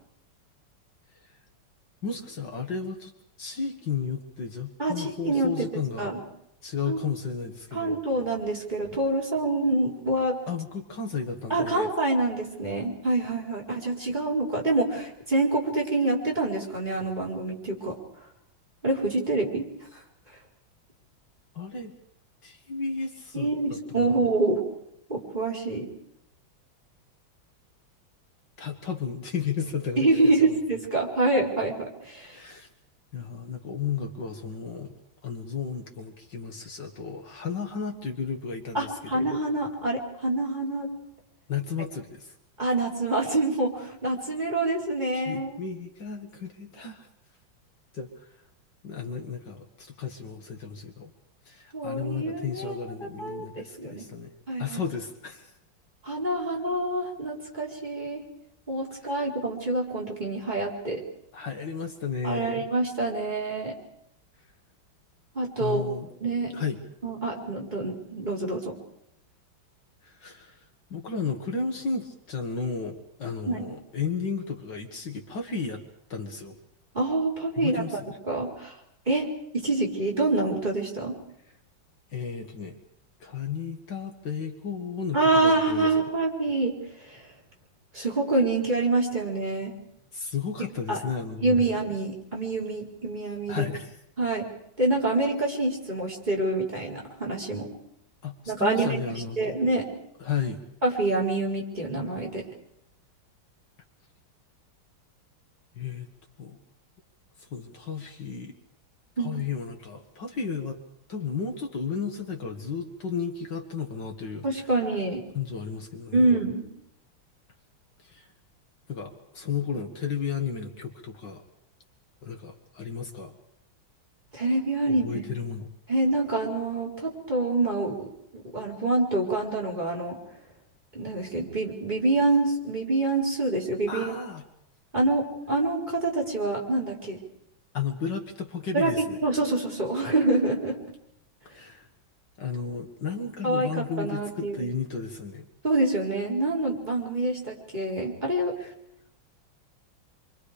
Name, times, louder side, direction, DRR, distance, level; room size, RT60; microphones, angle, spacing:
voice 1, 2.0-3.1 3.4-6.2 6.6-8.0 10.5-11.9 21.5-21.9 22.4-24.2 28.6-30.6 32.3-32.7 33.1-34.9 35.2-39.4 41.5-42.4 45.1-47.1 47.9-48.3 48.8-51.1 51.5-54.3 54.6-55.5 59.0-59.3 61.3-62.7 65.6-66.1 66.5-66.8 70.0-70.6 70.9-75.8 76.1-76.6 77.6-78.1 82.1-82.8 83.2-85.9 90.1-91.6 93.5-94.0 98.2-99.6 100.2-100.6 105.7-106.1 106.4-106.6 107.4-108.5 109.2-110.8 111.1-114.5 115.3-116.3 118.0-118.3 118.9-121.4 122.2-123.3 124.9-125.7 133.9-134.4 137.7-139.2 141.5-141.9 142.4-145.5 148.6-148.7, left 6 dB, 60° left, 4 dB, 2.3 m, -33 dB
voice 2, 4.8-6.2 6.9-7.0 7.7-10.4 11.5-18.0 18.8-19.7 23.3-24.6 25.1-25.9 30.0-32.3 38.7-40.9 42.6-45.6 51.7-54.1 54.5-54.8 56.0-58.2 58.7-61.0 62.2-63.8 65.3-65.8 66.2-66.5 67.0-68.7 73.5-73.6 76.9-77.9 78.2-78.7 79.1-79.3 79.5-81.2 85.1-87.2 87.9-89.8 90.9-91.0 91.4-93.7 94.2-94.5 94.8-97.7 98.5-99.9 100.8-102.4 109.2-109.4 114.4-115.2 116.1-116.7 124.3-125.2 125.9-128.1 128.3-130.2 130.9-134.1 134.9-137.2 138.7-140.8 143.4-144.6 145.6-148.5, right 2 dB, 20° right, -3 dB, 4.3 m, -26 dB
27.5 x 24.0 x 5.0 m, 0.75 s
omnidirectional pair, 2.3 m